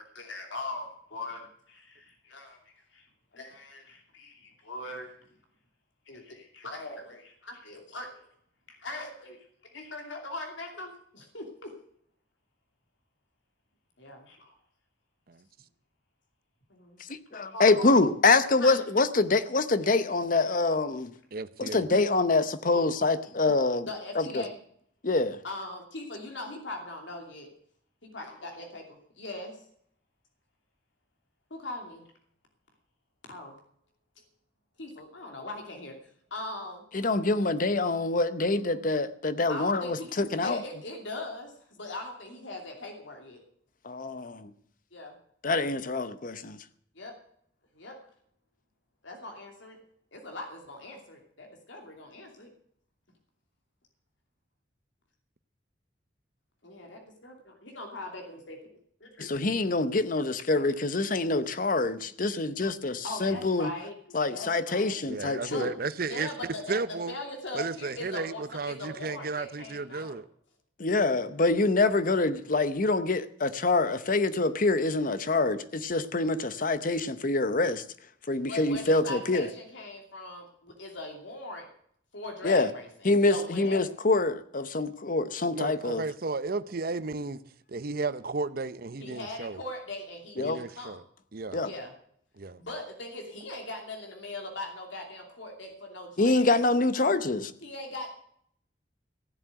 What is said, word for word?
been that long, boy. Nah, niggas nasty, boy. Niggas said drag race. I said, what? Drag race? Did you say you got the right nigga? Yeah. Hey Pooh, ask her what's what's the date what's the date on that um what's the date on that supposed site uh the F D A? Yeah. Um Kiefer, you know he probably don't know yet. He probably got that paper. Yes. Who called me? Oh. Kiefer, I don't know why he can't hear. Um It don't give him a date on what date that that that, that warrant was taken out. It, it does, but I don't think he has that paperwork yet. Um yeah. That'll answer all the questions. Yep. Yep. That's gonna answer it. It's a lot that's gonna answer it. That discovery gonna answer it. Yeah, that discovery. He gonna call back in a second. So he ain't gonna get no discovery because this ain't no charge. This is just a oh, simple right. like that's citation right. type yeah, shit. That's it. Yeah, it's, it's the, simple, the but it's a headache because you can't get out to your judge. Yeah, but you never go to, like, you don't get a charge. A failure to appear isn't a charge. It's just pretty much a citation for your arrest for because you failed to appear. Came from is a warrant for drag yeah, racing. he missed so he missed court of some court, some yeah, type okay, of. So L T A means that he had a court date and he, he didn't had show. A court date and he, yep. didn't come. Yeah. yeah, yeah, yeah. But the thing is, he ain't got nothing in the mail about no goddamn court date for no. He ain't got no new charges. He ain't got.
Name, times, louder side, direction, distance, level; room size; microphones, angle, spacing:
voice 1, 0.0-5.1 6.0-8.3 8.7-11.7 14.0-14.5 16.7-17.0 17.3-17.9 18.6-18.8 22.7-22.9 23.8-24.6 25.4-27.5 28.0-29.7 31.5-32.0 33.3-33.6 34.2-34.3 34.8-36.8 39.5-40.1 40.3-43.4 44.9-45.2 46.9-47.1 47.7-48.0 49.0-49.8 50.1-52.5 56.6-59.3 63.0-65.0 65.4-70.2 78.5-81.7 82.1-83.8 89.0-91.0 91.6-91.9 92.6-96.7 97.6-98.1, left 2 dB, 90° left, 2.8 m, -40 dB
voice 2, 17.1-21.1 21.6-23.9 24.2-24.4 25.0-25.4 36.9-40.6 43.8-44.5 45.4-46.6 59.2-63.7 64.1-65.7 70.8-77.8 78.3-79.5 82.4-82.7 83.0-86.0 90.4-90.6 91.5-91.7 96.2-97.5, left 3 dB, 45° left, 0.8 m, -25 dB
voice 3, 21.3-21.8 65.1-66.3 66.7-67.1 67.5-70.2 85.5-87.4 87.7-89.6 90.4-91.0 91.3-91.6 92.4-92.6, right 3 dB, 50° right, 0.7 m, -33 dB
15.5 x 7.4 x 9.3 m
head